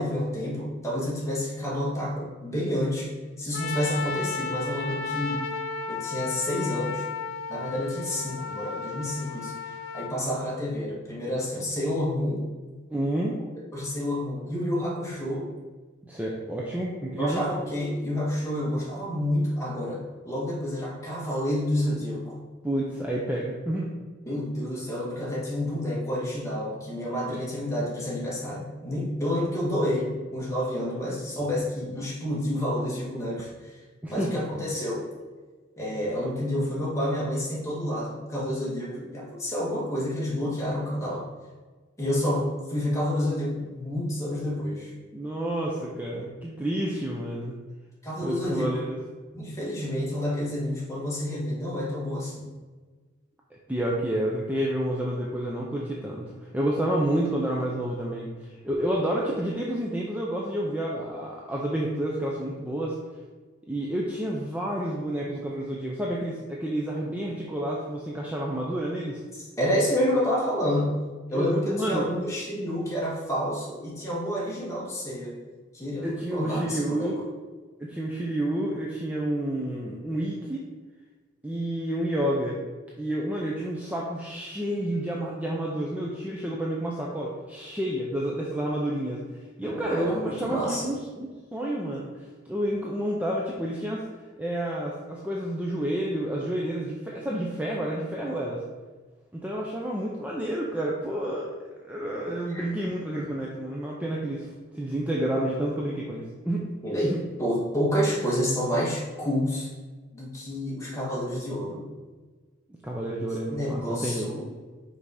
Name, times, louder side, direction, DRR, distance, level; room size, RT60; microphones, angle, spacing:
voice 1, 0.0-3.1 3.4-5.5 5.9-7.0 7.5-9.5 9.9-12.4 13.7-15.5 17.2-22.4 24.3-33.7 34.1-35.1 35.8-41.3 42.0-44.9 48.0-48.8 49.3-52.5 69.6-71.0 71.3-75.4 75.7-77.2 89.6-90.9 102.5-102.6 106.8-109.7 110.1-111.9 113.5-114.5, equal, 15° left, -6 dB, 1.7 m, -29 dB
Trumpet, 3.5-10.1, left 4 dB, 70° left, 0.5 m, -34 dB
voice 2, 12.9-13.4 16.0-17.4 22.6-24.0 27.3-27.4 34.0-34.4 45.1-47.6 48.2-49.0 53.7-63.0 63.7-69.2 71.3-72.1 76.0-77.2 77.8-80.7 81.4-82.6 83.0-89.2 89.6-92.1 92.5-94.0 94.4-98.6 99.3-101.5 101.8-104.5 104.7-106.6 107.0-107.2 112.7-114.3, right 1 dB, 10° right, -3 dB, 0.6 m, -29 dB
5.7 x 4.0 x 4.8 m, 1.4 s
head